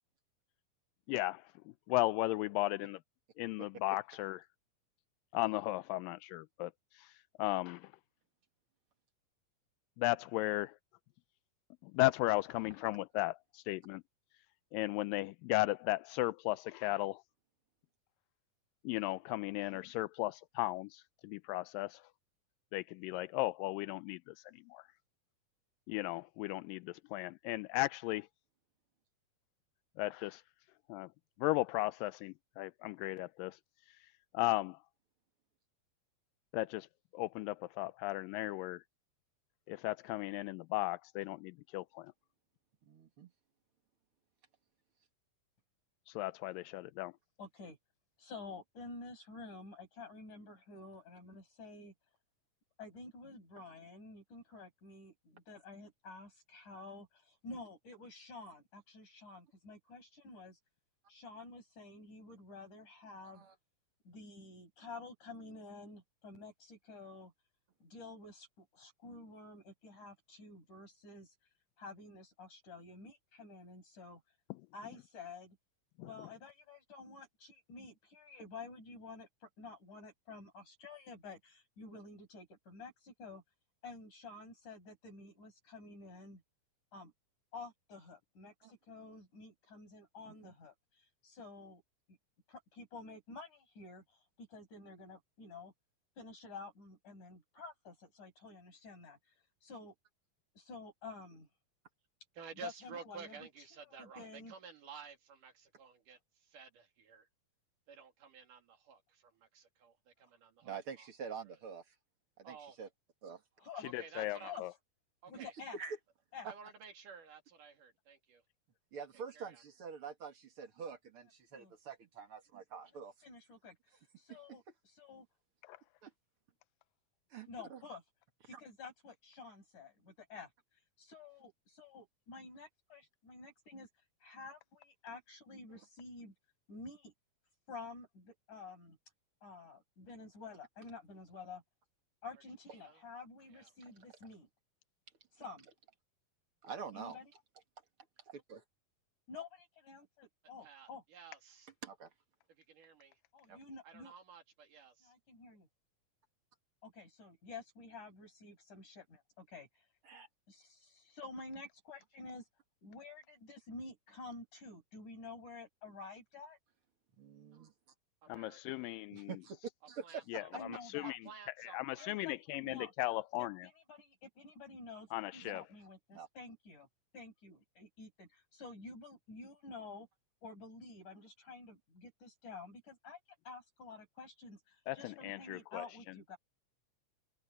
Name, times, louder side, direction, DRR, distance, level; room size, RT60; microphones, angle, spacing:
voice 1, 1.1-3.0 3.4-4.5 5.3-7.9 10.0-10.8 11.8-14.0 14.7-17.2 18.8-22.1 22.7-24.9 25.9-28.3 30.0-30.4 30.9-31.1 31.4-33.6 33.9-34.8 36.5-36.9 37.1-38.8 39.7-42.1 46.1-47.1 76.0-76.1 113.9-114.7 125.6-125.8 168.3-169.3 170.3-171.3 171.6-173.7 175.1-175.6 184.9-185.9, left 20 dB, 85° left, 2.2 m, -36 dB
voice 2, 42.8-43.3 63.3-63.5 88.6-88.7 90.3-90.5 110.6-111.9 112.4-112.9 113.2-113.4 115.7-116.0 116.4-116.5 118.9-123.1 124.3-124.4 126.0-126.1 127.3-127.8 128.5-128.6 135.7-135.8 146.6-147.2 148.3-148.6 151.8-152.1 153.5-153.6 160.0-160.3 167.2-167.7 169.1-169.6 169.9-170.4 175.4-175.5 176.1-176.3, right 6 dB, 45° right, 2.4 m, -46 dB
voice 3, 47.4-47.8 48.2-51.9 52.8-60.6 61.1-63.5 64.0-67.3 67.8-71.3 71.8-74.2 74.7-75.6 76.0-83.4 83.8-86.4 86.9-87.1 87.5-91.8 92.5-95.7 96.2-99.3 99.6-99.9 100.5-101.5 102.6-103.5 103.8-104.5 113.6-113.9 114.5-114.6 115.3-115.8 116.3-116.5 121.5-121.7 123.2-125.3 127.5-128.0 128.6-130.5 131.0-133.9 134.2-136.3 136.7-137.1 137.7-139.0 139.4-141.6 142.2-144.5 145.3-145.7 146.9-147.3 149.3-151.0 153.3-154.1 155.0-155.7 156.8-159.9 160.5-162.5 162.8-166.6 170.5-171.2 172.0-172.9 173.4-176.9 177.1-180.1 180.4-183.2 183.4-186.4, left 3 dB, 60° left, 9.6 m, -50 dB
voice 4, 102.4-107.3 107.9-110.7 111.0-111.1 112.4-112.8 113.8-114.6 115.2-115.5 116.4-118.4 119.1-119.6 142.8-143.0 143.5-143.7 150.6-151.7 152.6-153.2 153.8-155.1 168.2-168.8 170.0-170.5 171.0-172.1, right 6 dB, 70° right, 4.1 m, -53 dB
open air
omnidirectional pair, 3.9 m